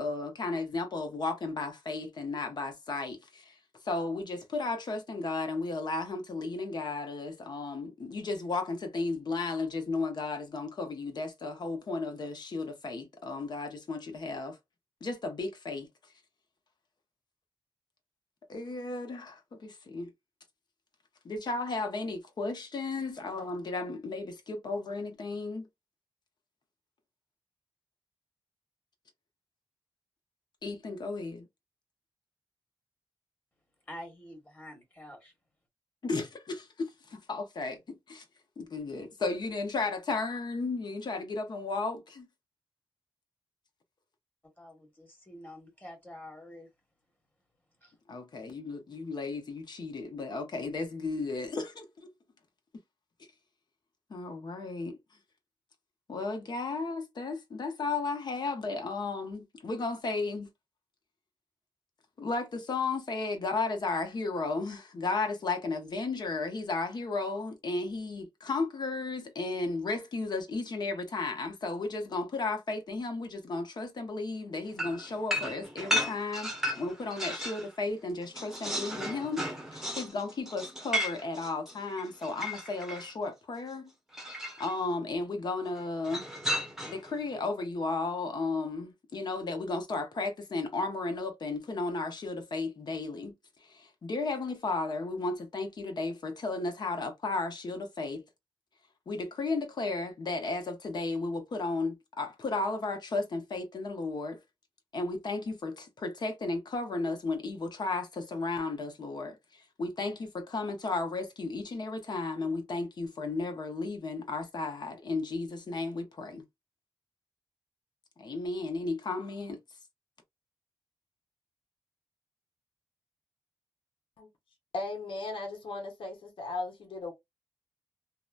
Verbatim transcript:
uh, kind of example of walking by faith and not by sight. So we just put our trust in God and we allow him to lead and guide us. Um, you just walk into things blindly, just knowing God is going to cover you. That's the whole point of the shield of faith. Um, God just wants you to have just a big faith. And let me see. Did y'all have any questions? Um, did I maybe skip over anything? Ethan, go ahead. I hid behind the couch. Okay. Good. So you didn't try to turn? You didn't try to get up and walk? I was just sitting on the couch already. Okay, you you lazy, you cheated, but okay, that's good. All right. Well, guys, that's that's all I have. But um, we're gonna say, like the song said, God is our hero. God is like an avenger. He's our hero, and he conquers and rescues us each and every time. So we're just gonna put our faith in him. We're just gonna trust and believe that he's gonna show up for us every time. When we put on that shield of faith and just trust and believe in him, he's gonna keep us covered at all times. So I'm gonna say a little short prayer. Um, and we're gonna decree it over you all, um, you know, that we're going to start practicing armoring up and putting on our shield of faith daily. Dear Heavenly Father, we want to thank you today for telling us how to apply our shield of faith. We decree and declare that as of today, we will put on, our, put all of our trust and faith in the Lord. And we thank you for t- protecting and covering us when evil tries to surround us, Lord. We thank you for coming to our rescue each and every time. And we thank you for never leaving our side. In Jesus' name we pray. Amen. Any comments? Amen. I just want to say, Sister Alice, you did a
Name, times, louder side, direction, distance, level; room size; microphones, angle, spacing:
voice 1, 0.0-3.6 3.8-14.6 15.0-15.9 18.5-20.1 21.2-25.7 30.6-31.5 36.0-38.2 38.6-42.3 48.1-52.1 54.1-55.0 56.1-60.5 62.2-83.9 84.3-86.3 86.8-93.3 93.6-98.2 99.1-104.4 104.9-116.4 118.2-119.6, left 3 dB, 50° left, 0.9 m, -34 dB
voice 2, 33.9-35.3 44.6-46.7 47.8-47.9, left 1 dB, 20° left, 1.5 m, -47 dB
sound 1, 74.8-77.7 78.0-83.1 84.1-84.7 86.0-87.1, left 1 dB, 5° right, 0.8 m, -34 dB
voice 3, 124.7-127.1, left 2 dB, 75° left, 0.9 m, -37 dB
2.9 x 2.1 x 2.3 m
cardioid pair, 90°, 9 cm